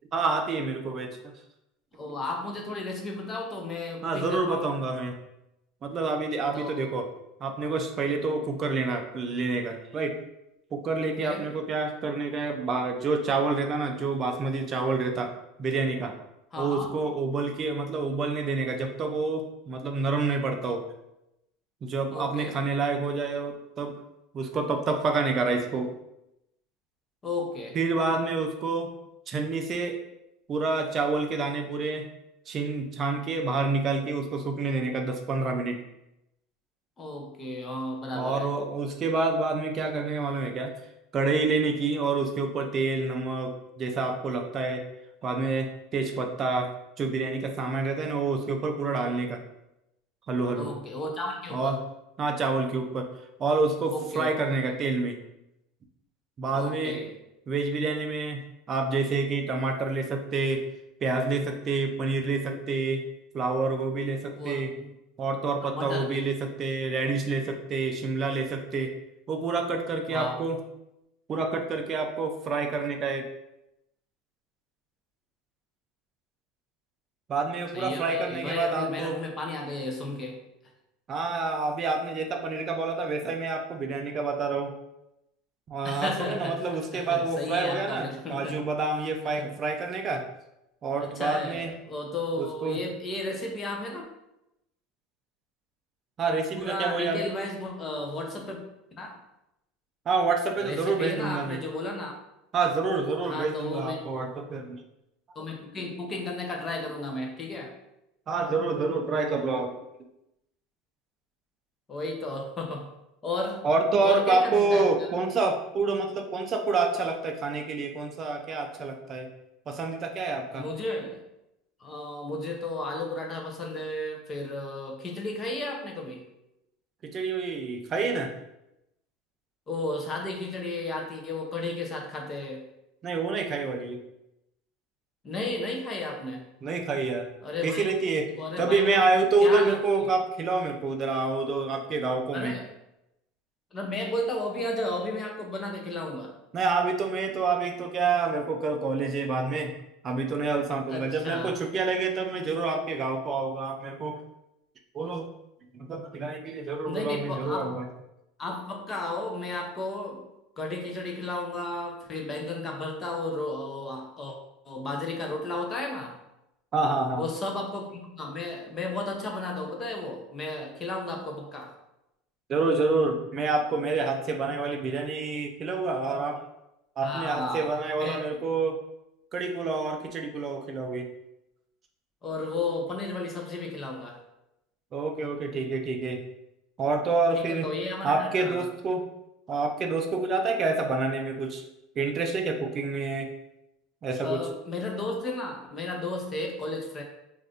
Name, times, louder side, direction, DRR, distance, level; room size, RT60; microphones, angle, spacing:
voice 1, 0.1-1.3 4.0-5.2 5.8-7.1 7.4-10.2 10.7-15.3 15.6-16.1 16.6-20.8 21.8-24.0 24.3-25.9 27.7-28.9 29.3-30.0 30.5-32.1 32.5-35.8 38.1-40.7 41.1-44.8 45.2-49.4 50.3-50.7 51.5-51.8 52.2-53.1 53.4-55.2 56.4-57.0 57.5-60.6 61.0-63.0 63.3-64.7 65.2-68.9 69.3-70.6 71.3-73.3 77.3-79.2 81.1-84.7 85.7-90.3 90.8-91.7 92.4-92.8 96.2-97.4 100.1-101.6 102.5-104.8 108.3-109.8 113.6-119.3 119.7-120.7 127.0-128.3 133.0-134.0 136.6-137.3 137.6-142.5 146.5-149.7 150.0-154.2 154.9-155.3 155.7-157.9 166.7-167.2 172.5-176.5 177.0-178.8 179.3-181.1 184.9-186.2 186.8-187.7 188.0-189.1 189.5-191.6 192.0-193.3 194.0-194.4, right 3 dB, 30° right, 4 dB, 0.4 m, -28 dB
voice 2, 1.9-4.7 6.5-6.9 11.2-11.5 16.5-16.9 22.1-22.6 27.2-27.8 37.0-38.5 50.5-51.8 53.9-54.3 54.6-54.7 56.5-57.2 64.3-64.9 65.6-66.3 70.1-70.4 77.7-80.4 85.8-86.6 86.9-88.6 89.4-89.5 91.0-94.0 96.6-98.6 99.0-99.2 100.6-102.1 103.2-104.0 105.4-107.7 111.9-112.9 113.2-113.6 114.0-115.1 120.5-121.2 121.8-126.2 129.7-132.7 135.2-136.4 137.4-137.9 138.3-139.0 139.4-139.7 142.3-142.7 143.7-146.3 150.9-151.5 156.9-157.7 158.4-160.2 160.6-164.4 164.7-166.2 167.2-171.7 177.0-177.7 178.0-178.2 182.2-184.2 187.3-188.7 194.2-197.0, left 2 dB, 20° left, 1 dB, 0.6 m, -33 dB
2.5 x 2.4 x 3.4 m, 0.87 s
cardioid pair, 155°, 0 cm